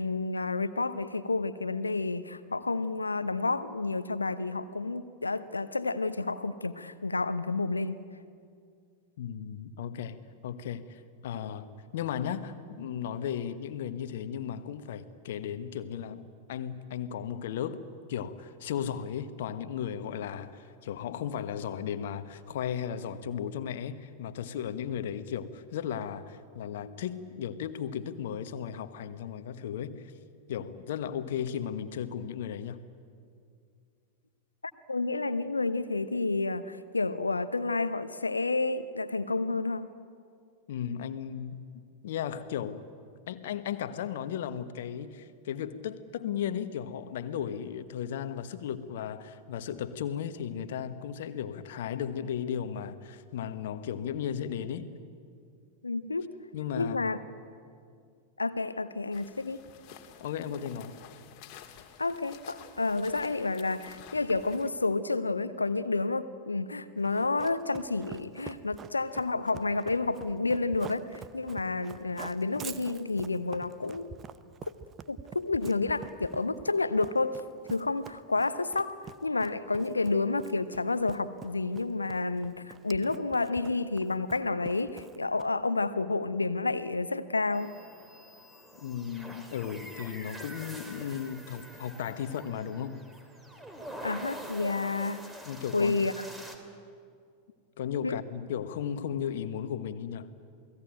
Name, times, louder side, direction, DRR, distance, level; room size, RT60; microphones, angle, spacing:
voice 1, 0.0-8.0 34.9-39.9 55.8-56.3 56.8-57.2 58.4-59.6 62.0-74.1 75.1-77.4 77.7-78.9 79.2-87.7 94.0-95.2 95.7-96.2 98.0-98.2, left 3 dB, 80° left, 13 dB, 0.9 m, -30 dB
voice 2, 9.2-11.7 11.9-30.1 30.5-32.8 40.7-41.7 42.0-42.9 43.3-54.9 56.5-57.1 60.2-61.0 88.7-93.0 95.4-96.0 97.8-100.3, left 8 dB, 55° left, 11 dB, 1.3 m, -35 dB
sound 1, 59.1-64.7, left 10 dB, 40° left, 2.2 m, -51 dB
Run, 67.0-85.7, right 7 dB, 25° right, 0.9 m, -47 dB
sound 2, 87.5-96.6, equal, 10° right, 3.1 m, -45 dB
28.0 x 19.0 x 9.0 m, 2.3 s
figure-of-eight pair, 90°, 0 cm